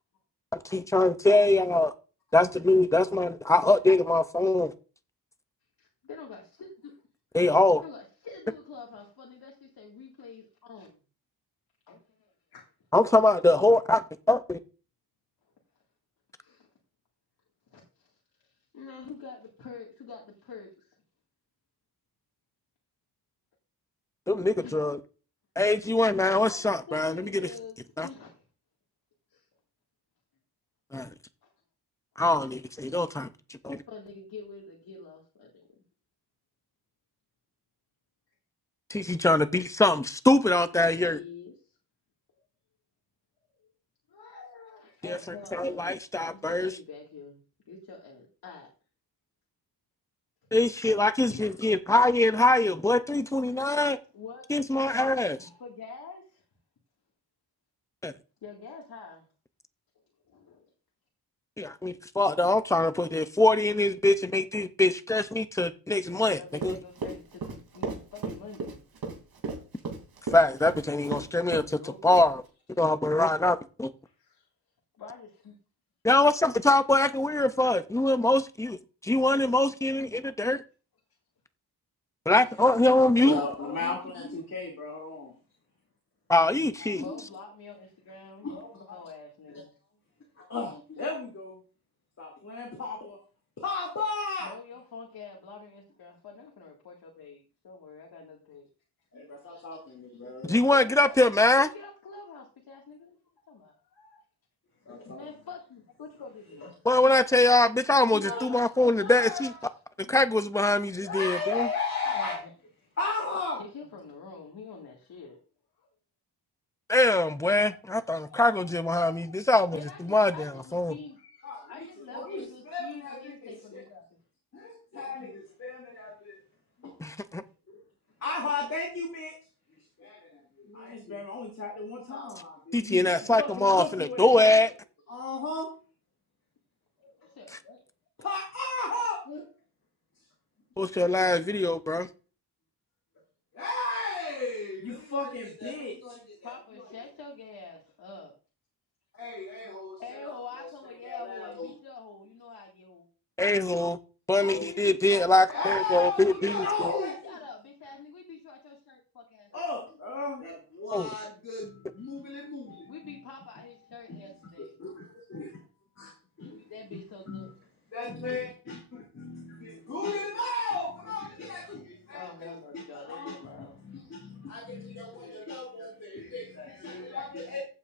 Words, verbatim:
I keep trying to tell y'all. That's the new. That's my. I updated my phone. They don't got shit to do. They all. They don't got shit to do with Clubhouse. Funny that shit say replays on. I'm talking about the whole app is updated. Man, who got the perks? Who got the perks? Them nigga drugs. Hey, G one, man, what's up, bro? Let me get this. Right. I don't even say no time. Nigga get rid of the get lost. T C trying to beat something stupid out there here. Different kind of lifestyle, burst. This shit like it's just getting higher and higher. Boy, three twenty-nine. Kiss my ass. For gas? Yeah, yeah gas high. Yeah, I mean, fuck though. I'm trying to put that forty in this bitch and make this bitch stretch me to next month, nigga. Fact, that bitch ain't even gonna stretch me until tomorrow. You know how I'm riding out. Yo, what's up, the top boy acting weird for? You and most you G one and most in, in the dirt. Black oh, he on mute. Uh, I'm out playing two K, bro. Oh, you cheat. Block me on Instagram. Oh ass nigga. Uh, there we go. Stop playing Papa. Papa! Oh, your funk ass. Block me on Instagram. Fuck, I'm gonna report your page. Don't worry, I got another page. Hey, bro, stop talking to me, bro. G one, get up here, man. Get up Clubhouse, bitch ass nigga. Man, fuck you. What you gonna do? Well, when I tell y'all, bitch, I almost just threw my phone in the back seat. The crack was behind me just then, bro. He from the room. He on that shit. Damn, boy. I thought the crack was just behind me. Bitch, I almost just threw my damn phone. I just left you to see what you take from the I thank you, bitch. I ain't spamming. I only tapped it one time. T T and that psycho mom finna do it. Uh-huh. Post your live video, bro. Hey! You fucking bitch. Papa, shut your gas up. Hey, A-hole. A-hole, I come with yeah, boy. Beat your hole. You know how I get hole. A-hole. Funny, he did did like a go big beat. Shut up, bitch ass nigga. We beat you out your shirt, fuck ass. Oh, uh, that wide, good, moving and moving. We beat Papa out his shirt yesterday. That bitch so good. That man. Google him out! Come on, get that cookie. Oh, hell no, you got it. I can see that one, the love one, baby.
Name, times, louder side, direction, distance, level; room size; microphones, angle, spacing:
voice 1, 0.5-1.9 2.3-4.7 7.3-7.8 12.9-14.6 24.3-25.0 25.6-27.4 28.0-28.1 30.9-31.1 32.2-33.8 38.9-41.2 45.0-45.2 45.5-46.7 50.5-54.0 54.5-55.5 58.0-58.1 61.6-66.4 66.6-66.7 70.3-72.4 72.8-73.9 76.0-78.8 79.0-80.6 82.3-83.4 86.3-87.0 100.5-101.7 106.9-109.5 110.1-111.7 116.9-120.9 127.0-127.4 132.7-134.7 140.8-142.1 153.4-154.0 154.3-156.9 160.9-161.1, left 2 dB, 10° left, 0.4 m, -23 dB
voice 2, 5.8-7.0 7.8-11.0 11.9-12.7 16.4-16.7 17.7-18.2 18.4-21.0 24.6-24.7 26.1-28.4 29.3-29.4 31.4-31.5 33.6-35.6 40.7-41.8 44.1-45.9 46.3-47.4 47.7-48.7 51.3-51.4 53.5-53.6 54.1-54.4 55.2-56.4 58.4-59.3 60.3-60.7 66.3-68.8 71.7-72.2 74.0-74.5 75.0-75.6 76.2-76.4 86.9-88.5 88.9-89.7 92.7-92.8 94.4-98.7 100.5-103.2 103.5-104.2 105.1-106.7 112.1-112.5 113.5-115.4 115.8-115.9 117.6-118.8 119.1-124.0 137.0-137.8 146.4-148.3 150.0-153.1 154.4-156.7 157.2-159.5 162.9-164.8 166.5-167.5 172.1-173.8, left 5 dB, 70° left, 2.1 m, -46 dB
Run, 66.5-71.3 71.5-71.8 72.1-72.5, right 4 dB, 70° right, 2.9 m, -34 dB
voice 3, 83.2-85.3 86.8-87.2 88.4-89.0 89.5-89.6 90.4-91.6 92.2-93.2 93.6-94.5 99.1-100.8 104.9-105.2 106.6-106.7 108.1-109.6 110.0-110.1 111.0-112.4 113.0-113.6 121.4-121.9 122.1-123.8 124.5-126.4 126.8-126.9 127.7-127.8 128.2-129.3 130.0-134.6 135.1-135.7 138.2-139.4 143.5-146.5 149.1-150.7 151.0-151.8 154.4-154.7 155.5-157.4 159.5-163.2 164.1-164.2 164.8-165.5 166.0-167.0 167.3-167.5 167.9-177.6, left 3 dB, 40° left, 2.7 m, -35 dB
15.0 x 8.4 x 2.5 m
wide cardioid pair, 175°, 39 cm